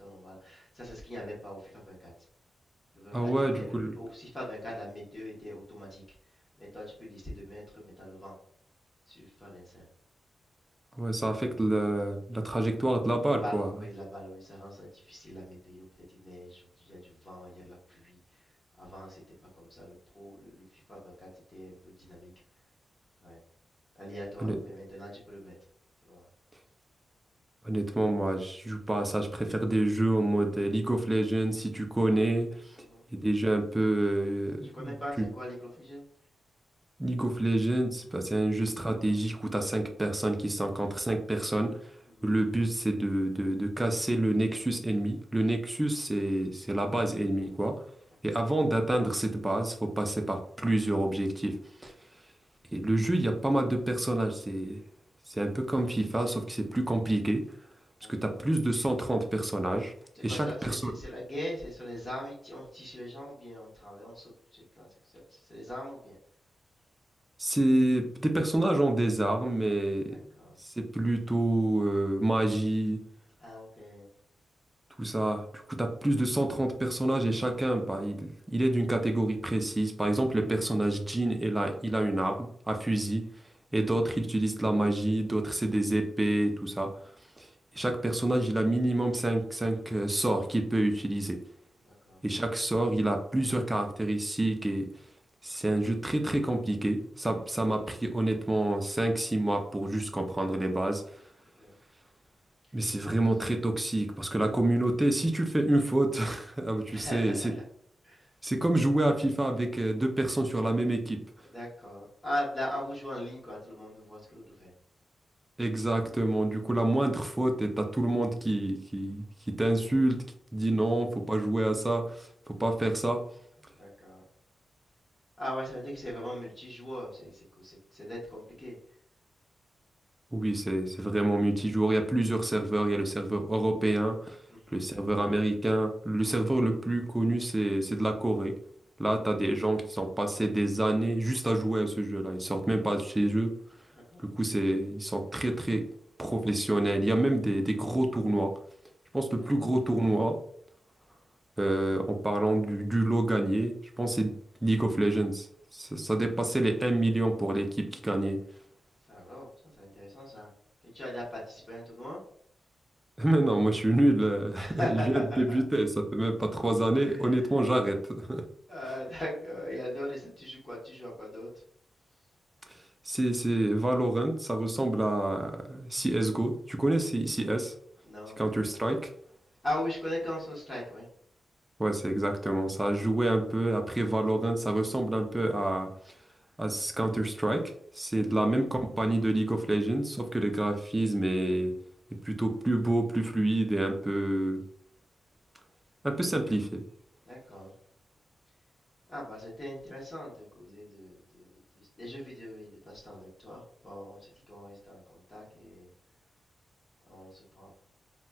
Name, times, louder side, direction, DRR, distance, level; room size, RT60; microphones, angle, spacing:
voice 1, 0.0-2.1 2.9-6.0 6.6-8.3 9.1-9.8 13.2-18.2 18.8-19.2 19.6-22.3 23.2-23.4 23.9-25.5 26.1-26.2 32.9-33.0 34.6-36.0 42.2-42.3 48.3-48.4 58.0-58.4 60.1-64.9 65.1-66.1 70.4-70.6 73.4-74.1 91.8-92.2 101.6-101.7 103.0-103.2 106.9-107.6 108.0-108.3 111.5-114.7 123.8-124.2 125.4-128.7 134.5-134.8 144.1-144.3 149.1-149.5 159.1-160.5 160.9-162.2 164.6-165.6 167.0-167.4 168.7-171.5 178.0-178.4 179.6-181.1 188.1-188.5 197.2-197.7 199.1-205.9 207.1-207.8, left 1 dB, 20° left, -5 dB, 1.1 m, -40 dB
voice 2, 3.1-3.9 11.0-13.7 24.4-24.6 27.6-32.5 33.1-35.3 37.0-41.8 42.2-47.8 48.2-51.9 52.7-54.8 55.3-57.4 58.1-59.9 60.2-60.9 67.4-70.2 70.6-73.0 75.0-83.3 83.7-86.9 87.4-87.5 87.7-91.4 92.2-94.9 95.4-101.0 102.7-107.5 108.4-111.2 115.6-120.2 120.5-122.3 122.6-123.2 130.3-134.4 134.7-138.5 139.0-143.6 144.2-145.9 146.2-148.5 149.1-150.4 151.6-154.3 154.6-155.5 155.7-158.4 163.2-168.4 173.1-177.7 178.4-179.1 181.8-185.9 186.6-191.7 192.2-194.6 196.0-196.8, right 1 dB, 15° right, 4 dB, 0.5 m, -28 dB
4.0 x 2.2 x 2.3 m, 0.64 s
wide cardioid pair, 125°, 0 cm